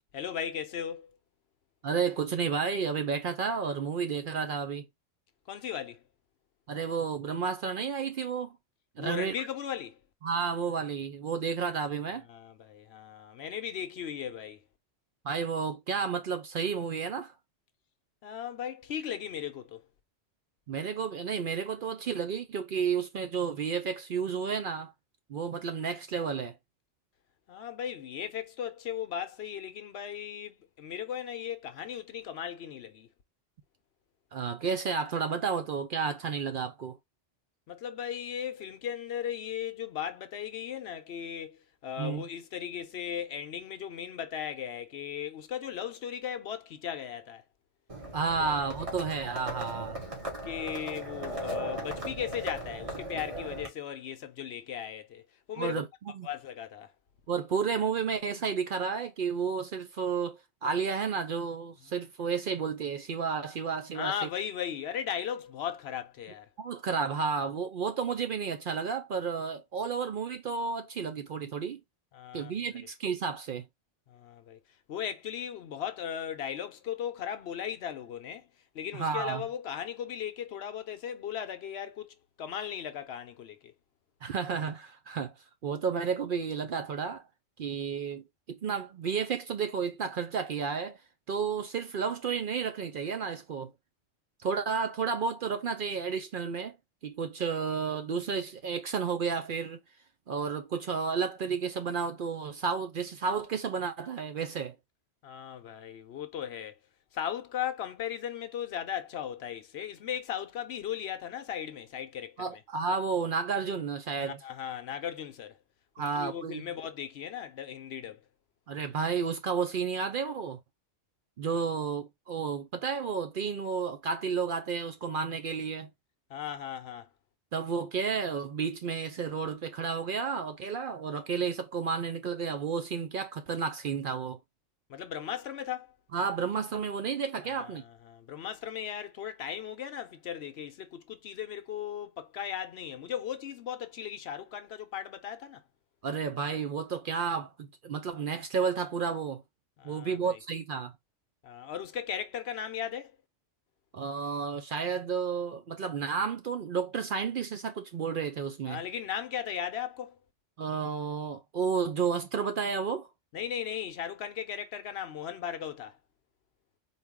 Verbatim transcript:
Hello भाई, कैसे हो? अरे कुछ नहीं भाई, अभी बैठा था और मूवी देख रहा था अभी। कौन सी वाली? अरे वो ब्रह्मास्त्र नहीं आई थी वो, वो रणवीर। रणबीर कपूर वाली? हाँ वो वाली, वो देख रहा था अभी मैं। हाँ भाई, हाँ मैंने भी देखी हुई है भाई। भाई वो क्या मतलब, सही मूवी है ना। हाँ भाई, ठीक लगी मेरे को तो। मेरे को नहीं, मेरे को तो अच्छी लगी क्योंकि उसमें जो वीएफएक्स यूज हुए ना, वो मतलब नेक्स्ट लेवल है। हाँ भाई, वीएफएक्स तो अच्छे, वो बात सही है, लेकिन भाई मेरे को है ना, ये कहानी उतनी कमाल की नहीं लगी। आ, कैसे, आप थोड़ा बताओ तो, क्या अच्छा नहीं लगा आपको। मतलब भाई, ये फिल्म के अंदर ये जो बात बताई गई है ना कि आ, वो हम्म। इस तरीके से एंडिंग में जो मेन बताया गया है कि उसका जो लव स्टोरी का है बहुत खींचा गया था। हाँ वो तो है, हाँ हाँ। कि वो अ, बच भी कैसे जाता है उसके प्यार की वजह से, और ये सब जो लेके आए थे, वो मेरे को और बहुत बकवास लगा था। और पूरे मूवी में ऐसा ही दिखा रहा है कि वो सिर्फ आलिया है ना, जो सिर्फ ऐसे ही बोलती है, शिवा शिवा शिवा हाँ सिर्फ। वही वही, अरे डायलॉग्स बहुत खराब थे यार। बहुत खराब, हाँ वो वो तो मुझे भी नहीं अच्छा लगा, पर ऑल ओवर मूवी तो अच्छी लगी थोड़ी थोड़ी, कि हाँ भाई। वीएफएक्स के हिसाब से। हाँ भाई, वो एक्चुअली बहुत डायलॉग्स को तो खराब बोला ही था लोगों ने, लेकिन उसके अलावा हाँ। वो कहानी को भी लेके थोड़ा बहुत ऐसे बोला था कि यार कुछ कमाल नहीं लगा कहानी को लेके। वो तो मेरे को भी लगा थोड़ा, कि इतना वीएफएक्स तो देखो, इतना खर्चा किया है, तो सिर्फ लव स्टोरी नहीं रखनी चाहिए ना इसको। थोड़ा थोड़ा बहुत तो रखना चाहिए एडिशनल में, कि कुछ अ, दूसरे एक्शन हो गया फिर, और कुछ अलग तरीके से बनाओ, तो साउथ जैसे साउथ कैसे बनाता है वैसे। हाँ भाई, वो तो है। साउथ का कंपैरिजन में तो ज़्यादा अच्छा होता है इससे। इसमें एक साउथ का भी हीरो लिया था ना, साइड में, साइड कैरेक्टर अ, में। हाँ वो नागार्जुन हाँ शायद। हाँ, नागार्जुन सर। उनकी हाँ वो वो- फिल्में बहुत देखी है ना, ड- हिंदी डब। अरे भाई उसका वो सीन याद है वो, जो वो पता है, वो तीन वो कातिल लोग आते हैं उसको मारने के लिए। हाँ हाँ हाँ। तब वो क्या है, बीच में ऐसे रोड पे खड़ा हो गया अकेला, और अकेले ही सबको मारने निकल गया। वो सीन क्या खतरनाक सीन था वो। मतलब ब्रह्मास्त्र में था? हाँ ब्रह्मास्त्र में, वो नहीं देखा क्या आपने। हाँ हाँ, ब्रह्मास्त्र में यार थोड़ा टाइम हो गया ना पिक्चर देखे, इसलिए कुछ कुछ चीज़ें मेरे को पक्का याद नहीं है। मुझे वो चीज़ बहुत अच्छी लगी, शाहरुख खान का जो पार्ट बताया था ना। अरे भाई वो तो क्या, मतलब नेक्स्ट लेवल था पूरा वो वो भी हाँ बहुत भाई। सही था। हाँ, और उसका कैरेक्टर का नाम याद है? अ, शायद अ, मतलब नाम तो डॉक्टर साइंटिस्ट ऐसा कुछ बोल रहे थे उसमें। हाँ, लेकिन नाम क्या था, याद है आपको? अ, वो जो अस्त्र बताया वो। नहीं नहीं नहीं, शाहरुख खान के कैरेक्टर का नाम मोहन भार्गव था।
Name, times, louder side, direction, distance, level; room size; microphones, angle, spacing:
voice 1, 0.1-1.2 5.5-6.0 9.0-10.0 12.1-14.6 18.2-19.8 27.5-33.1 37.7-47.4 48.4-48.5 50.4-55.2 55.5-55.8 56.2-56.9 63.9-66.5 72.1-72.5 74.1-74.6 74.9-78.5 78.7-83.7 105.2-106.8 107.1-112.5 114.3-115.6 116.0-118.2 126.3-127.1 134.9-135.9 137.4-145.6 149.8-150.4 151.4-153.1 158.7-160.2 163.3-166.0, left 9 dB, 65° left, 0.8 m, -37 dB
voice 2, 1.8-4.9 6.7-8.5 9.0-9.3 10.2-12.2 15.2-17.3 20.7-24.9 25.3-26.5 34.3-37.0 42.0-42.3 48.1-50.2 55.6-55.8 56.1-56.3 57.3-64.1 66.6-71.8 72.3-73.6 78.9-79.4 84.2-85.3 85.6-87.2 87.6-88.2 88.5-91.0 91.3-93.7 94.4-96.8 97.0-99.8 100.3-104.8 112.4-114.4 116.0-116.6 118.7-120.6 121.4-125.9 127.5-134.4 136.1-137.8 146.0-149.4 149.8-150.9 153.9-158.8 160.6-163.1, right 6 dB, 60° right, 0.6 m, -32 dB
Livestock farm animals working animals, 47.9-53.7, right 1 dB, 30° right, 1.5 m, -38 dB
4.1 x 2.3 x 3.5 m
omnidirectional pair, 1.2 m